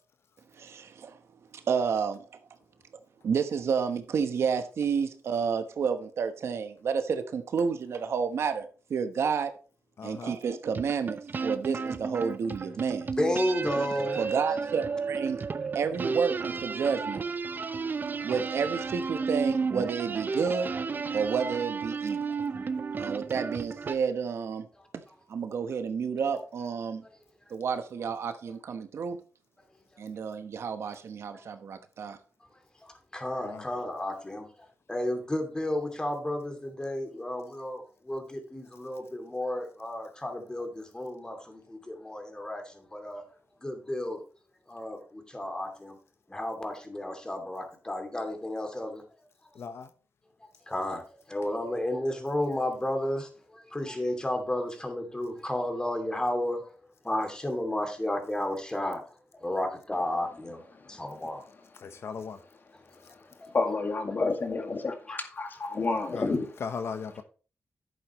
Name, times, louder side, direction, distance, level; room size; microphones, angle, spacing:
voice 1, 0.6-1.2 1.5-2.2 3.2-9.5 10.0-13.1 14.2-15.4 15.7-17.2 18.2-20.7 21.1-22.2 23.0-24.7 25.3-27.0 27.5-29.2 30.0-32.2, right 6 dB, 80° right, 1.1 m, -30 dB
voice 2, 10.0-10.3 33.4-33.6 49.5-49.9 61.8-62.4 66.1-66.3 66.6-67.2, left 6 dB, 75° left, 0.9 m, -37 dB
Experimental guitar Improvisation in loop machine (lo-fi), 10.6-23.9, right 5 dB, 45° right, 0.7 m, -33 dB
voice 3, 13.2-14.2 17.7-17.8 24.8-24.9 31.3-31.4 32.8-34.5 34.9-43.2 43.6-44.2 44.7-46.0 46.3-49.0 50.7-56.7 57.0-59.0 59.4-61.4 63.4-63.5 65.1-65.2, left 1 dB, 20° left, 2.7 m, -32 dB
voice 4, 62.9-66.5, left 3 dB, 50° left, 2.0 m, -30 dB
11.0 x 8.2 x 3.1 m
cardioid pair, 85°, 4 cm